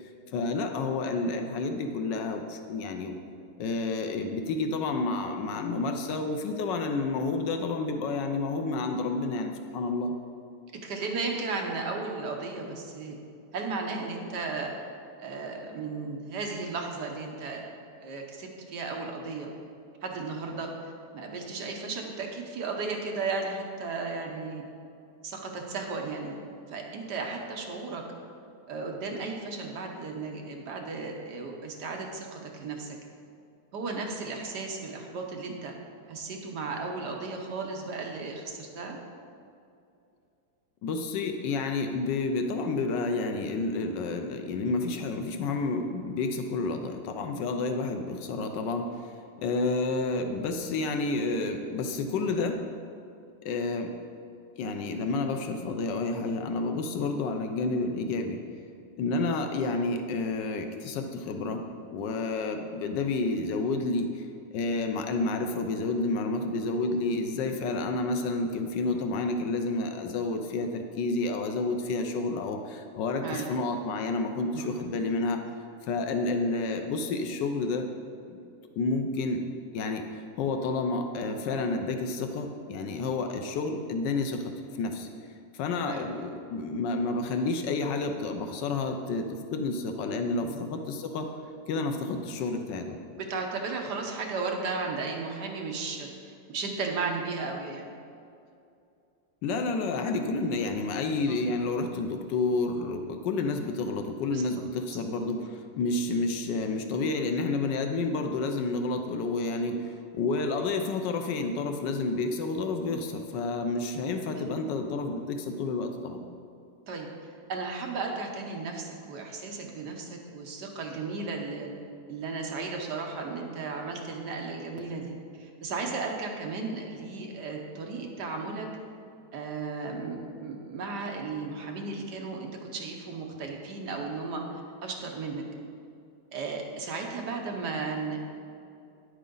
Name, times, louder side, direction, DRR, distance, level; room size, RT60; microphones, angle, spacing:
voice 1, 0.3-3.1 3.6-10.1 40.8-49.1 49.4-52.6 53.4-53.9 54.6-58.4 59.0-61.6 61.9-64.3 64.5-75.4 75.9-77.9 78.3-78.4 78.8-79.4 79.7-84.4 84.7-85.1 85.5-91.3 91.7-93.0 99.4-116.3, left 3 dB, 85° left, 5 dB, 1.4 m, -30 dB
voice 2, 10.7-13.2 13.5-14.7 15.2-17.6 18.0-19.5 20.0-24.6 25.2-26.4 26.7-28.0 28.7-32.9 33.7-35.7 36.1-39.0 73.2-73.5 74.5-74.7 85.8-86.0 90.4-90.6 93.2-97.9 101.3-101.5 104.3-104.4 104.9-105.0 113.9-114.4 116.9-117.1 117.5-121.7 122.1-128.7 129.3-135.4 136.3-138.2, right 4 dB, 70° right, 1 dB, 1.6 m, -35 dB
10.5 x 8.2 x 3.8 m, 2.5 s
omnidirectional pair, 1.9 m